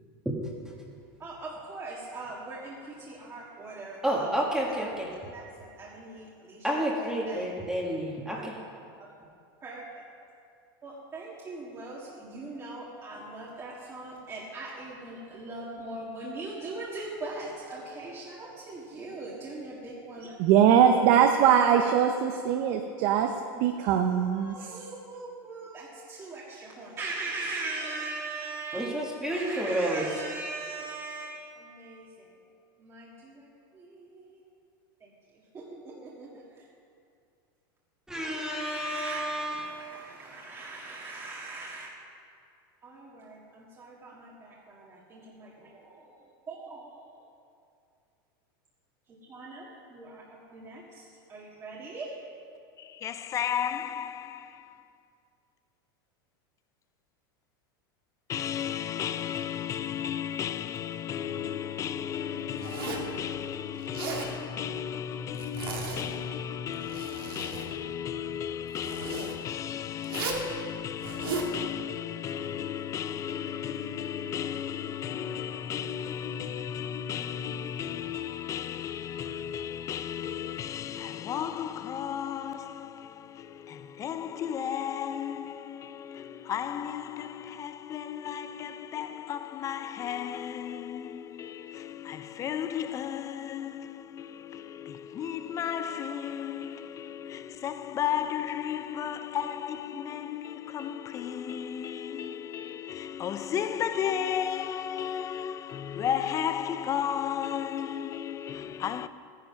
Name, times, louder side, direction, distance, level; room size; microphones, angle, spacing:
voice 1, 1.2-6.9 7.2-7.5 8.3-8.4 9.0-9.1 9.6-10.0 10.8-20.3 24.2-32.3 32.8-33.5 33.7-34.4 35.0-35.1 35.5-36.6 38.2-41.9 42.8-46.0 46.5-46.9 49.3-51.0 51.3-52.1, right 2 dB, 20° right, 1.8 m, -41 dB
voice 2, 4.0-5.1 6.6-8.6 28.7-30.1 38.1-39.7, right 1 dB, 5° right, 1.6 m, -30 dB
voice 3, 20.4-23.3 23.6-24.8, right 8 dB, 55° right, 0.8 m, -22 dB
voice 4, 52.8-54.8 58.3-109.1, left 9 dB, 25° left, 0.5 m, -34 dB
Zipper (clothing), 62.6-63.1 63.8-64.3 65.3-66.2 66.7-67.7 68.8-69.3 70.0-70.5 71.0-71.5, right 4 dB, 80° right, 2.2 m, -36 dB
13.0 x 10.0 x 5.7 m
supercardioid pair, 135°, 12 cm